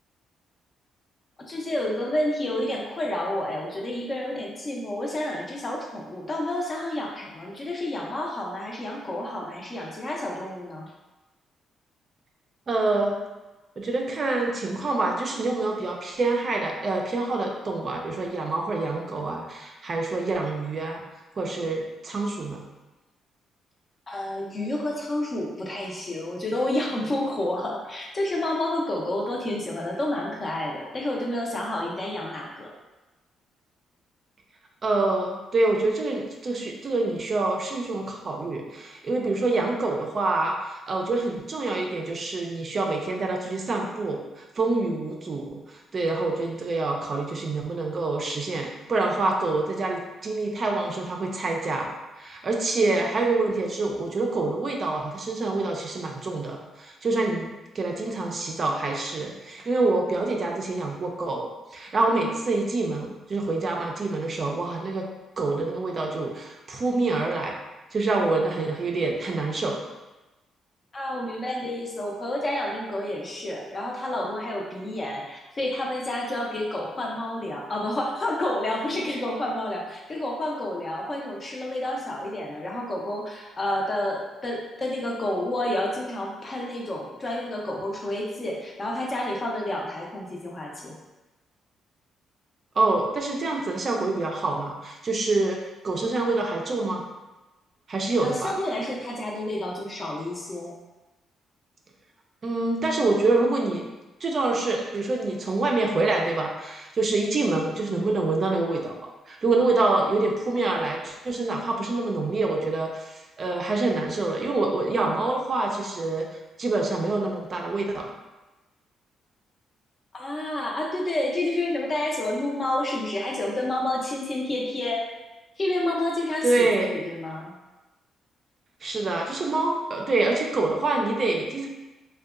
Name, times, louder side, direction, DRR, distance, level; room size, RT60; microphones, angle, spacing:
voice 1, 1.4-10.9 24.1-32.7 70.9-90.9 98.2-100.7 120.1-125.0 125.6-127.5, left 1 dB, 35° left, -1 dB, 0.5 m, -29 dB
voice 2, 12.7-13.2 13.8-21.0 21.4-22.7 34.8-57.5 57.7-65.1 65.4-67.5 67.9-69.8 92.8-95.6 95.8-97.0 97.9-98.5 102.4-103.8 104.2-116.3 116.6-118.1 126.4-127.0 128.8-131.7, right 2 dB, 45° right, 1 dB, 0.4 m, -26 dB
2.6 x 2.1 x 2.4 m, 1.1 s
cardioid pair, 90°, 0 cm